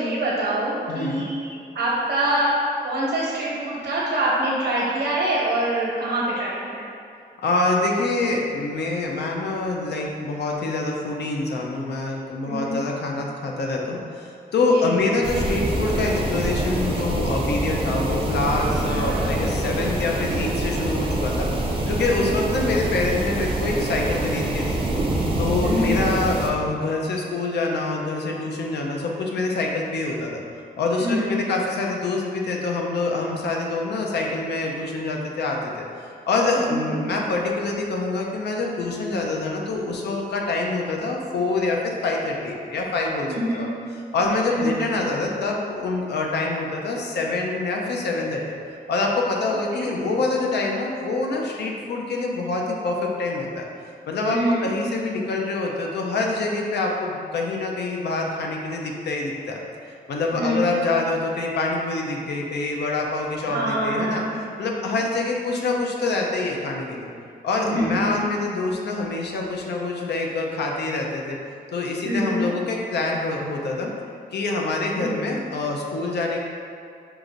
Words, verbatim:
ये बताओ कि हुँ। आपका कौन-सा स्ट्रीट फूड था जो आपने ट्राई किया है और कहाँ पे ट्राई किया है? अ, देखिए मैं मैं ना लाइक बहुत ही ज़्यादा फूडी इंसान हूँ, मैं बहुत हुँ, ज़्यादा खाना खाता रहता हूँ। तो अ, ये मेरा जो स्ट्रीट फूड का एक्सप्लोरेशन जो अ, पीरियड था वो क्लास आई गेस सेवंथ या फिर एथ से शुरू हो चुका था। क्योंकि उस वक़्त ना मेरे पेरेंट्स ने मेरे को एक साइकिल खरीद के दी थी। तो हुँ, मेरा अ, घर से स्कूल जाना, घर से ट्यूशन जाना सब कुछ मेरे साइकिल पे ही होता था। और उस वक़्त मेरे हुँ, काफ़ी सारे दोस्त भी थे, तो हम लोग हम सारे लोग ना साइकिल में ट्यूशन जाते थे, आते थे। और उम, हुँ, मैं पर्टिकुलरली कहूँगा कि मैं जब ट्यूशन जाता था ना, तो उस वक़्त का टाइम होता था फ़ोर या फिर फ़ाइव थर्टी या फ़ाइव बोल हुँ, सकते हो आप। और मैं जब हुँ, रिटर्न आता था तब उन अ, टाइम होता था सेवन या फिर सेवन थर्टी। और आपको पता होगा कि वो वाला जो टाइम है, वो ना स्ट्रीट फूड के लिए बहुत ही परफेक्ट टाइम होता है। मतलब आप हुँ, कहीं से भी निकल रहे होते हो, तो हर जगह पे आपको कहीं न कहीं बाहर खाने के लिए दिखता ही दिखता है। मतलब अगर आप जा रहे हो तो कहीं पानी पूरी दिख गई, कहीं वड़ा पाव की शॉप दिख गई, है ना? हाँ, मतलब हर जगह कुछ ना कुछ तो रहता ही है खाने के लिए। और मैं हुँ, और मेरे दोस्त ना हमेशा कुछ ना कुछ लाइक खाते ही रहते थे। तो इसीलिए हम हुँ, लोगों का एक प्लान हो होता था कि हमारे घर में अ, स्कूल जाने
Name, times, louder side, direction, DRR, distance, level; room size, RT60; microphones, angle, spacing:
voice 1, 0.0-6.9 12.4-12.8 14.6-15.0 18.9-19.3 22.2-22.3 25.6-26.0 31.0-31.4 36.5-37.1 43.3-43.7 44.5-44.8 49.5-49.9 54.3-54.7 60.3-60.6 63.4-64.3 64.7-64.8 67.6-68.2 72.0-72.5 74.9-75.3, right 1 dB, 80° right, -5 dB, 1.1 m, -25 dB
voice 2, 0.9-1.2 7.4-24.8 25.4-30.4 30.8-43.7 44.1-48.4 48.9-53.7 54.1-64.2 64.6-67.1 67.4-71.4 71.7-73.9 74.3-76.4, left 3 dB, 90° left, 0 dB, 0.6 m, -25 dB
sound 1, 15.2-26.5, right 1 dB, 30° right, 0.5 m, -25 dB
4.7 x 2.6 x 3.9 m, 2.3 s
wide cardioid pair, 150°, 17 cm